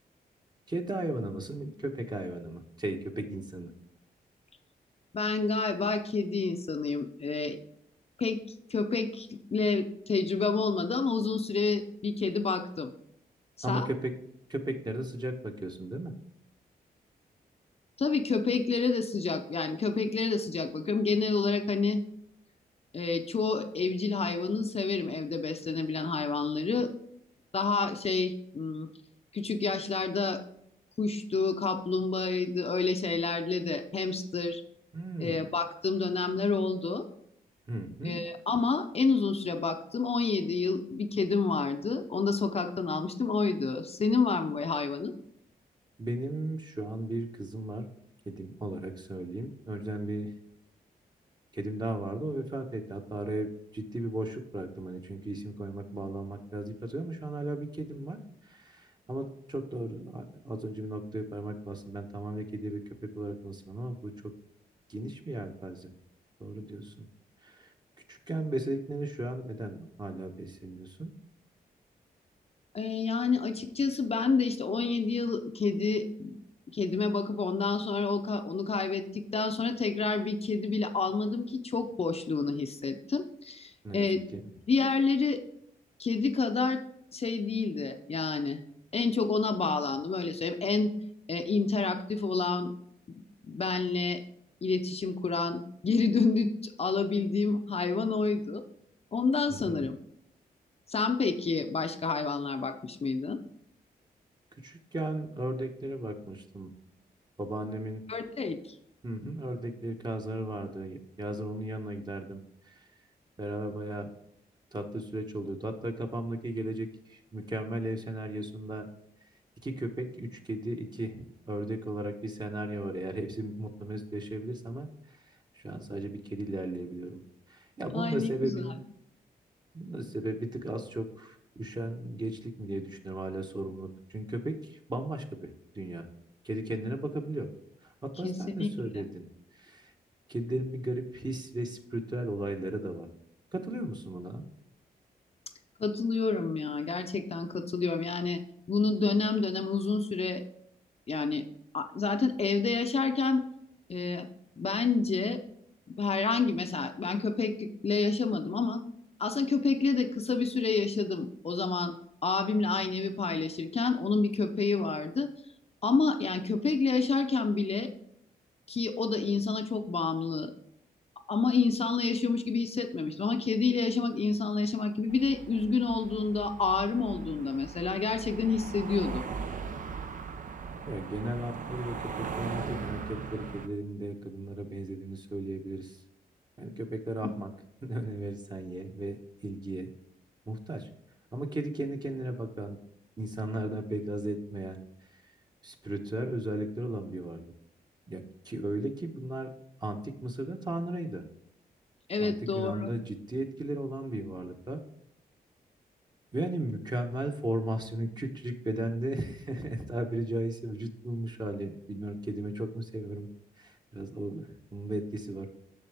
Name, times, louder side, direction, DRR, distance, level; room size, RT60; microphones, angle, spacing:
voice 1, 0.7-3.7 13.6-14.1 14.5-16.1 34.9-35.4 37.7-38.2 46.0-47.9 48.3-50.3 51.5-58.2 58.4-62.8 63.2-64.1 64.9-65.9 66.4-67.1 67.4-67.7 68.1-71.1 83.8-84.4 99.5-99.8 104.6-106.7 107.4-108.1 109.0-112.4 112.7-112.8 113.4-114.1 114.7-118.9 119.6-124.9 125.5-127.2 127.5-128.8 129.7-136.1 136.4-137.5 137.8-139.3 139.5-139.9 140.3-143.1 143.5-144.4 180.9-186.0 186.6-187.5 187.8-189.2 189.4-189.9 190.5-190.9 191.3-192.8 193.2-194.8 195.6-197.5 198.1-199.5 199.8-201.2 202.2-204.8 206.3-213.3 213.6-215.5, right 1 dB, 25° right, 4 dB, 1.1 m, -35 dB
voice 2, 5.1-7.6 8.2-8.4 8.7-12.9 13.7-13.9 18.0-22.0 22.9-26.9 27.5-28.9 29.3-30.4 31.0-34.6 35.2-37.0 38.0-45.1 72.7-76.3 76.7-84.2 84.7-85.4 86.0-86.8 87.1-88.6 88.9-90.9 91.3-92.7 93.4-94.2 94.6-98.6 99.1-100.0 100.9-103.4 108.1-108.6 127.9-128.6 138.2-138.7 145.8-148.4 148.7-150.4 151.1-151.4 151.7-153.4 153.9-154.3 154.6-155.4 155.9-158.8 159.2-161.9 162.2-165.3 165.8-167.9 168.7-170.5 171.3-179.2 187.2-187.3 202.1-202.9, left 4 dB, 40° left, 6 dB, 0.7 m, -29 dB
sound 1, 175.1-183.7, right 5 dB, 55° right, 0.6 m, -39 dB
7.0 x 6.9 x 3.5 m, 0.72 s
cardioid pair, 95°, 16 cm